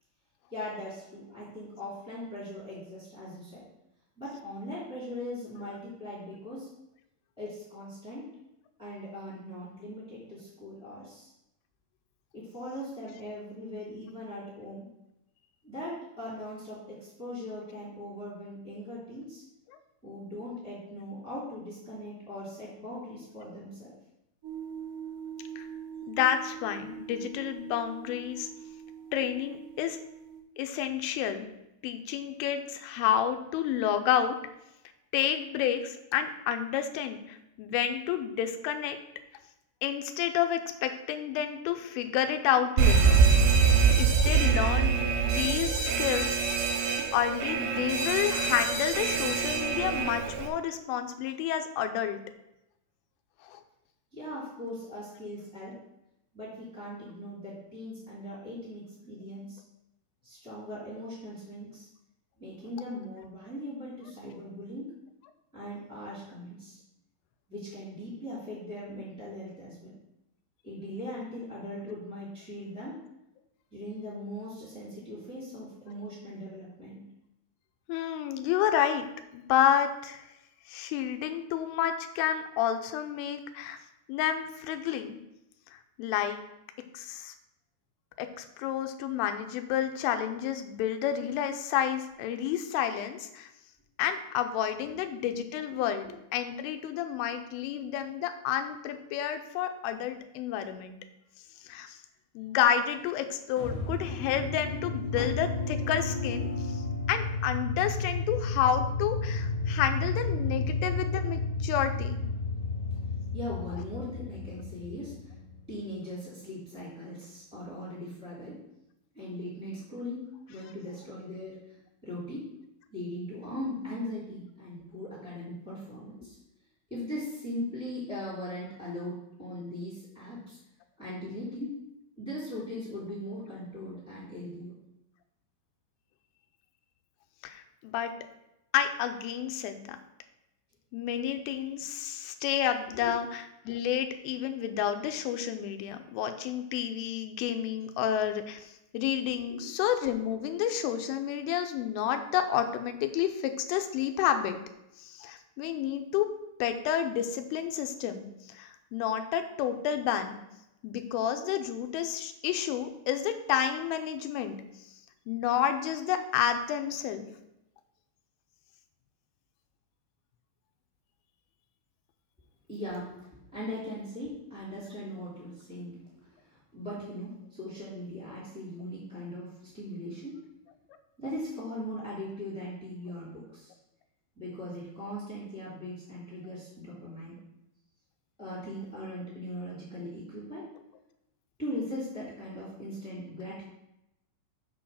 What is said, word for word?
Yeah, that's true. I think offline pressure exists, as you said. But online pressure is multiplied because it's constant and uh, not limited to school hours. It follows them everywhere, even at home. That uh, non-stop exposure can overwhelm younger teens who don't yet know how to disconnect or set boundaries for themselves. That's why digital boundaries training is essential. Teaching kids how to log out, take breaks, and understand when to disconnect instead of expecting them to figure it out later. If they learn these skills early, they will handle the social media much more responsibility as adult. Yeah, of course, our skills help, but we can't ignore that teens under eighteen experience stronger emotional swings, making them more valuable to cyberbullying and harsh comments, which can deeply affect their mental health as well. A delay until adulthood might shield them during the most sensitive phase of emotional development. Hmm, you are right, but shielding too much can also make them friggling, like ex- exposed to manageable challenges, build a realize size, resilience, and avoiding the digital world entry to the might leave them the unprepared for adult environment. Guided to explore could help them to build a thicker skin and understand to how to handle the negative with the maturity. Yeah, one more thing I can say is teenagers' sleep cycles are already fragile, and late night scrolling going to destroy their routine, leading to an- anxiety and poor academic performance. If they simply uh, weren't allowed on these apps until eighteen, these routines would be more controlled and healthier. But I again said that many teens stay up the late even without the social media, watching T V, gaming, or reading. So removing the social media is not the automatically fix the sleep habit. We need to better discipline system, not a total ban, because the root is, issue is the time management, not just the app themselves. Yeah, and I can say I understand what you're saying. But you know, social media adds a unique kind of stimulation that is far more addictive than T V or books because it constantly updates and triggers dopamine. Uh, teens aren't neurologically equipped to resist that kind of instant gratitude.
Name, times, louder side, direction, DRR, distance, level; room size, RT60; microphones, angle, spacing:
voice 1, 0.5-3.6 4.2-6.7 7.4-8.2 8.8-11.3 12.3-14.9 15.6-19.4 20.0-23.9 54.1-55.7 56.3-59.6 60.2-61.9 62.4-64.9 65.5-66.8 67.5-69.9 70.6-72.9 73.7-77.0 95.2-95.3 96.0-96.1 113.3-115.3 115.7-118.6 119.1-122.4 122.9-126.4 126.9-130.6 131.0-131.7 132.2-134.7 142.9-143.1 149.5-149.7 172.7-173.3 173.5-175.9 176.2-180.3 181.2-183.7 184.3-187.3 188.4-190.6 191.6-193.6, left 1 dB, ahead, -10 dB, 2.3 m, -40 dB
sound 1, 24.4-30.4, right 8 dB, 60° right, 1.6 m, -43 dB
voice 2, 26.1-28.5 29.1-30.0 30.6-31.5 31.8-34.4 35.1-39.0 39.8-43.2 44.0-46.4 47.1-52.2 53.5-53.6 77.9-79.1 79.3-80.3 80.7-83.8 84.1-85.2 86.0-86.4 86.9-87.3 88.2-93.5 94.0-101.0 101.7-102.0 102.4-106.5 106.7-106.8 107.1-112.3 137.4-138.1 138.7-139.8 140.9-154.6 155.0-156.3 156.6-160.4 160.8-164.6 165.3-167.3, left 10 dB, 85° left, 7 dB, 3.2 m, -30 dB
Alarm, 42.8-50.5, right 5 dB, 80° right, 3.1 m, -24 dB
sound 2, 103.6-115.8, left 3 dB, 60° left, 2.8 m, -32 dB
6.6 x 6.2 x 6.3 m, 0.88 s
omnidirectional pair, 5.7 m